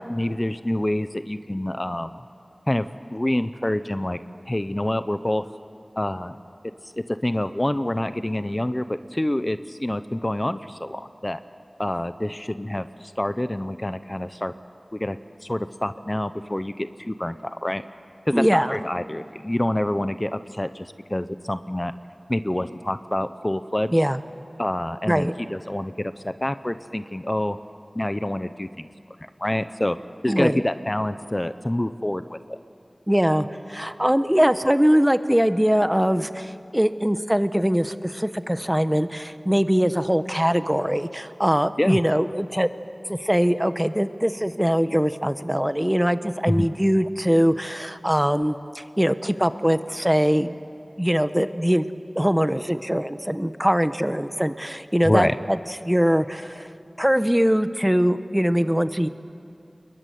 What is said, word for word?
maybe there's new ways that you can um, kind of re-encourage him, like, hey, you know what, we're both uh, it's it's a thing of, one, we're not getting any younger, but two, it's, you know, it's been going on for so long that uh, this shouldn't have started, and we gotta kind of start we gotta sort of stop it now before you get too burnt out, right? Because that's not fair Yeah. to either of you. You don't ever want to get upset just because it's something that maybe wasn't talked about full fledged, Yeah. uh, and then Right. he doesn't want to get upset backwards, thinking, oh, now you don't want to do things for him, right? So there's got to be Right. that balance to to move forward with it. Yeah. Um, yes, I really like the idea of it, instead of giving a specific assignment, maybe as a whole category, uh, Yeah. you know, to, to say, okay, this, this is now your responsibility. You know, I just, I need you to, um, you know, keep up with, say, you know, the, the homeowner's insurance and car insurance. And, you know, that Right. that's your purview to, you know, maybe once a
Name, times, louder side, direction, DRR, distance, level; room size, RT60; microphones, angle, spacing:
voice 1, 0.1-2.2 2.7-4.2 4.5-5.5 6.0-6.4 7.0-11.4 11.8-14.5 14.9-17.8 18.3-21.9 22.3-24.0 24.6-27.6 27.9-28.9 29.4-30.0 30.2-32.6 41.8-42.0 46.5-46.7 55.1-55.4, left 1 dB, 30° left, 11 dB, 0.8 m, -27 dB
voice 2, 18.3-18.8 23.9-24.2 25.1-25.3 30.3-30.6 33.1-42.7 43.1-50.6 51.0-51.9 52.1-55.6 55.8-56.7 57.0-59.1, equal, 10° right, 11 dB, 1.1 m, -22 dB
27.5 x 22.5 x 9.4 m, 2.5 s
wide cardioid pair, 40°, 0 cm